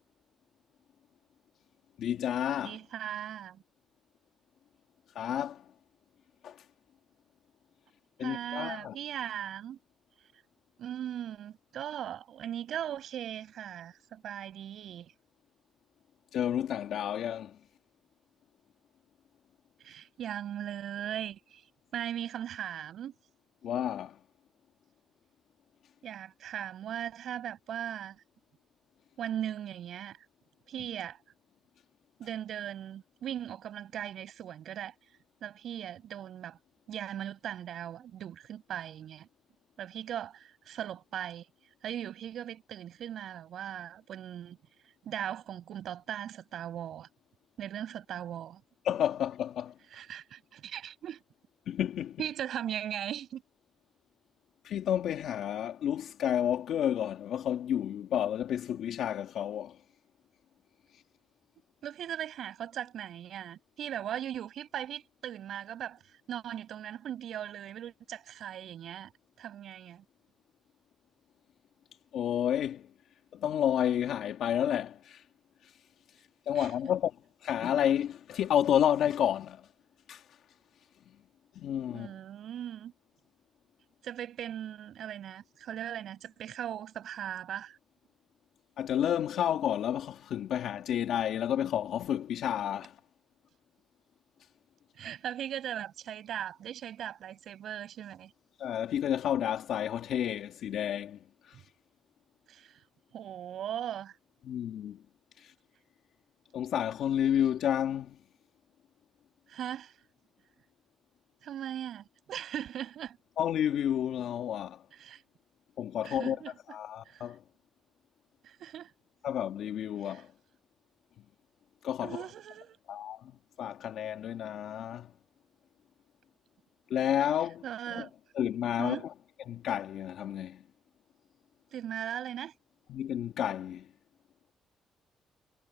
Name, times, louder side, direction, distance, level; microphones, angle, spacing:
voice 1, 2.0-2.8 5.2-5.7 6.4-6.7 8.2-9.0 16.3-17.6 23.6-24.2 48.8-49.8 51.7-52.2 54.6-59.8 60.9-61.0 72.1-72.9 73.3-75.3 75.6-75.8 76.1-79.7 80.1-80.4 81.5-82.1 88.8-93.0 98.6-101.7 104.4-105.0 105.4-105.5 106.5-108.2 113.4-114.9 115.8-117.4 119.2-120.3 121.8-122.2 122.9-125.1 126.9-128.1 128.3-129.1 129.5-130.6 132.9-133.9, left 10 dB, 75° left, 1.7 m, -31 dB
voice 2, 2.6-3.6 8.2-9.8 10.8-15.1 19.8-21.6 21.9-23.1 26.0-28.2 29.2-30.3 30.7-31.2 32.2-36.6 36.9-39.3 39.8-41.5 41.8-44.6 44.8-47.1 47.6-48.6 49.9-51.2 52.2-53.4 61.8-69.1 69.4-70.0 76.5-76.7 81.9-82.9 84.0-87.8 95.0-98.3 102.5-102.8 103.1-104.2 109.5-110.0 111.4-113.2 114.9-115.2 116.0-116.5 117.1-117.2 118.4-118.9 120.0-120.2 122.0-122.8 127.6-128.1 128.8-129.1 131.7-132.5, right 10 dB, 70° right, 5.5 m, -39 dB
cardioid pair, 90°, 0 cm